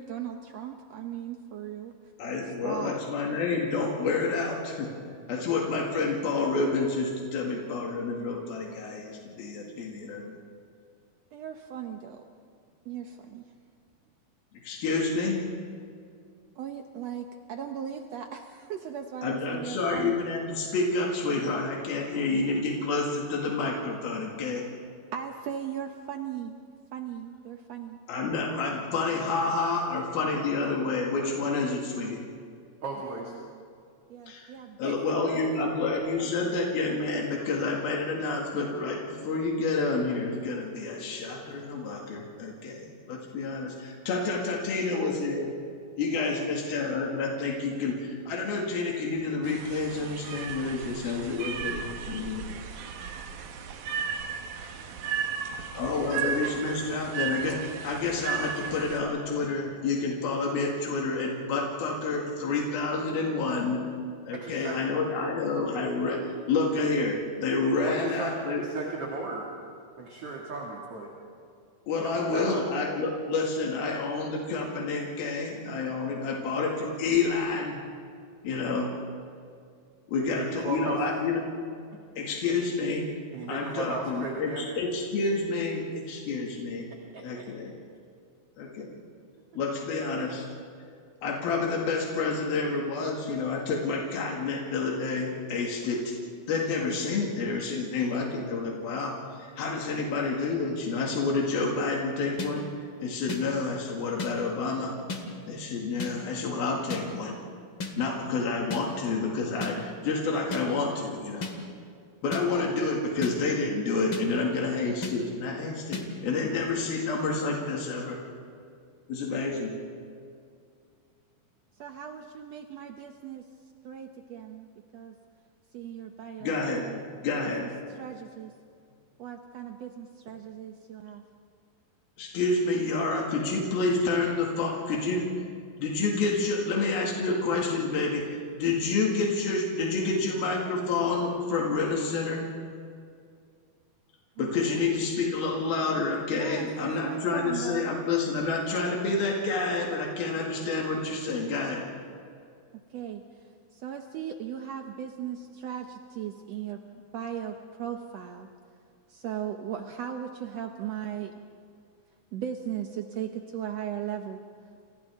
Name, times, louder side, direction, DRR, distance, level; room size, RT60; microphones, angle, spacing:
voice 1, 0.0-1.9 2.6-2.9 11.3-12.2 12.8-13.4 16.6-20.2 25.1-26.5 26.9-28.0 33.0-33.6 34.1-35.9 36.2-36.5 72.7-73.1 86.4-86.5 88.8-89.0 121.8-123.4 123.8-125.2 125.7-127.0 127.4-127.7 128.0-128.5 129.2-131.2 144.4-144.8 146.3-147.9 152.9-153.2 153.7-156.8 157.1-158.5 159.1-161.3 162.3-164.4, right 9 dB, 80° right, 4 dB, 1.4 m, -38 dB
voice 2, 2.2-4.9 5.3-10.4 14.6-15.4 19.2-24.7 28.1-32.2 34.3-34.5 34.8-45.5 46.0-52.4 55.8-57.6 57.8-63.8 64.3-68.7 71.9-77.8 78.4-78.9 80.1-81.4 82.2-83.1 83.5-86.9 87.2-87.7 88.6-88.9 89.6-90.5 91.2-96.1 96.5-102.7 103.0-104.9 105.5-107.4 108.0-111.5 112.2-118.2 119.1-119.7 126.4-126.9 127.2-127.7 132.2-135.2 135.8-142.5 144.4-151.8, left 3 dB, 80° left, -1 dB, 4.0 m, -29 dB
voice 3, 32.8-33.3 64.3-64.8 67.8-69.4 70.0-71.1 72.0-72.5 80.2-81.0 82.5-82.6 83.3-84.6 87.1-87.5, right 3 dB, 45° right, -2 dB, 2.8 m, -36 dB
sound 1, 49.4-59.0, right 7 dB, 65° right, 2.6 m, -35 dB
sound 2, 102.4-102.5 103.3-103.4 104.2-104.3 105.1-105.2 106.0-106.1 106.9-107.0 107.8-107.9 108.7-108.8 109.6-109.7 110.5-110.6 111.4-111.5 112.3-112.4 113.2-113.3 114.1-114.2 115.0-115.1 115.9-116.0, left 4 dB, 40° left, 2.2 m, -33 dB
29.0 x 28.0 x 3.6 m, 2.3 s
omnidirectional pair, 4.2 m